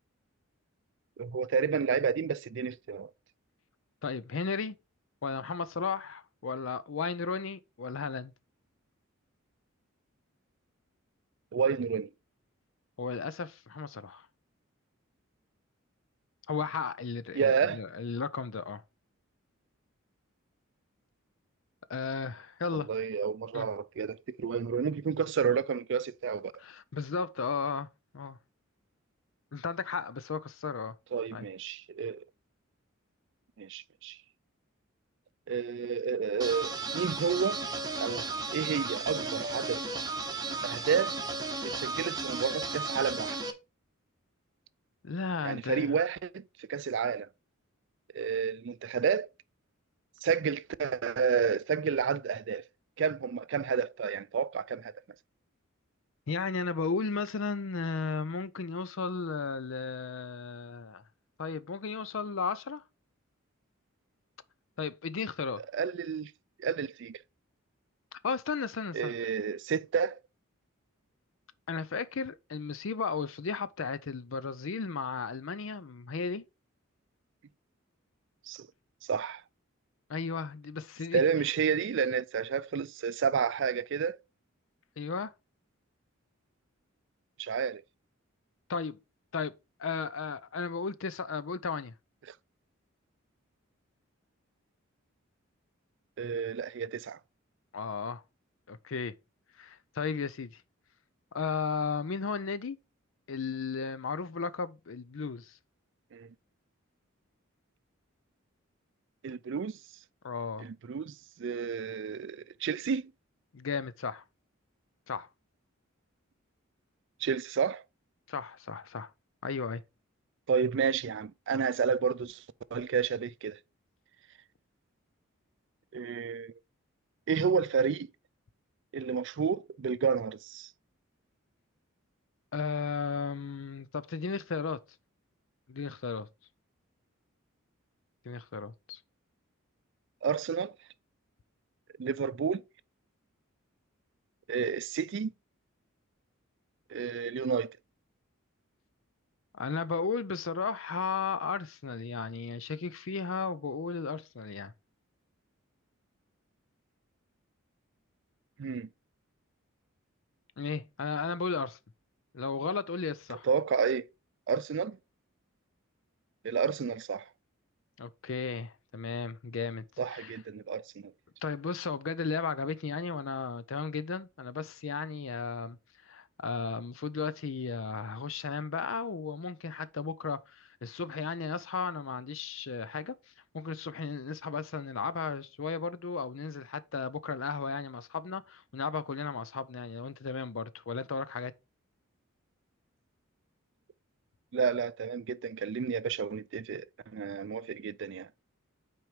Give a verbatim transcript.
هو تقريبا لعيب قديم، بس اديني اختيارات. طيب، هنري ولا محمد صلاح ولا واين روني ولا هالاند؟ واين روني. هو للأسف محمد صلاح. هو حقق ال- ال- ياه. الرقم ده. اه آه، يلا. والله اول مره مم. اعرف بجد، افتكر واين روني ممكن يكون كسر الرقم القياسي بتاعه بقى. بالظبط. اه اه اه انت عندك حق، بس هو كسره. اه طيب أيوة. ماشي. آه، ماشي ماشي. آه، آه، آه، مين هو، او ايه هي اكبر عدد اهداف اتسجلت في مباراه كاس عالم واحده؟ لا يعني فريق ده. واحد في كاس العالم، آه، المنتخبات، سجل آه، سجل عدد اهداف كم هم، كم هدف يعني، توقع كم هدف مثلا. يعني انا بقول مثلا آه، ممكن يوصل آه، ل طيب ممكن يوصل لعشرة. طيب اديني اختيارات. قلل، قلل سيكا. اه استنى استنى استنى. آه، ستة. انا فاكر المصيبة او الفضيحة بتاعت البرازيل مع المانيا، هي دي. ص- صح. ايوه دي، بس بس دي. تقريبا مش هي دي، لان مش عارف خلص سبعة حاجة كده. ايوه. مش عارف. طيب طيب آه آه انا بقول تسعة، آه بقول تمانية. آه، لا هي تسعة. اه اوكي. طيب يا سيدي، آه مين هو النادي المعروف بلقب البلوز؟ مم. البلوز. اه البلوز، آه، تشيلسي. جامد، صح صح تشيلسي صح. صح صح صح. ايوه ايوه. طيب ماشي يا عم، انا هسألك برضو سؤال كده شبه كده. آه، ايه هو الفريق اللي مشهور بالجانرز؟ أم... طب تديني اختيارات. اديني اختيارات. اديني اختيارات. ارسنال، ليفربول، آه، السيتي، آه، اليونايتد. انا بقول بصراحة ارسنال، يعني شاكك فيها وبقول الارسنال يعني. مم. ايه، انا انا بقول ارسنال. لو غلط قول لي الصح. تتوقع ايه؟ ارسنال. الارسنال صح. اوكي تمام جامد. صح جدا الارسنال. طيب بص، هو بجد اللعبة عجبتني يعني، وانا تمام جدا. انا بس يعني آه، آه، المفروض دلوقتي آه، هخش انام بقى، وممكن حتى بكرة الصبح يعني اصحى. انا ما عنديش آه، حاجة. ممكن الصبح نصحى بس نلعبها شوية برضو، او ننزل حتى بكرة القهوة يعني مع اصحابنا، ونلعبها كلنا مع اصحابنا يعني، لو انت تمام برضو ولا انت وراك حاجات. لا لا تمام جدا، كلمني يا باشا ونتفق، انا موافق جدا يعني.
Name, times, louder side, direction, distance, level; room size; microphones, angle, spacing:
voice 1, 1.2-3.1 11.5-12.1 17.3-17.8 22.7-26.5 31.1-32.2 33.6-34.2 35.5-37.6 38.0-39.8 40.6-41.2 41.6-43.4 45.4-47.3 48.1-49.3 50.2-52.6 53.0-54.9 65.7-66.3 66.6-67.2 68.9-70.2 78.5-78.7 79.1-79.4 81.1-84.2 87.4-87.8 96.2-97.2 106.1-106.3 109.2-109.8 110.6-113.0 117.2-117.8 120.5-122.4 122.7-123.6 125.9-126.5 127.3-128.1 128.9-130.7 140.2-140.8 142.0-142.6 144.5-145.3 146.9-147.7 158.6-158.9 163.4-164.0 164.5-165.0 166.4-167.3 170.0-171.1 194.5-196.9 197.1-198.3, right 6 dB, 60° right, 0.4 m, -30 dB
voice 2, 4.0-4.8 5.2-8.3 13.0-14.3 16.5-18.8 21.9-22.9 23.5-23.7 26.6-27.9 28.1-28.4 29.5-31.0 31.3-31.4 45.0-46.0 56.3-61.0 61.4-62.8 64.8-65.6 68.1-69.1 71.7-76.4 80.1-81.2 85.0-85.3 88.7-89.0 89.3-89.5 89.8-91.9 97.7-98.2 98.7-99.1 99.6-100.6 101.3-102.8 103.3-105.5 110.2-110.7 113.5-114.2 115.1-115.3 118.3-119.1 119.4-119.8 132.5-134.8 135.7-136.3 138.2-139.0 149.5-154.7 160.6-161.8 162.3-163.5 168.0-169.8 170.1-170.3 171.4-175.8 176.1-183.1 183.5-191.5, left 5 dB, 65° left, 0.5 m, -34 dB
sound 1, 36.4-43.5, right 3 dB, 20° right, 0.9 m, -35 dB
6.1 x 4.6 x 4.9 m
head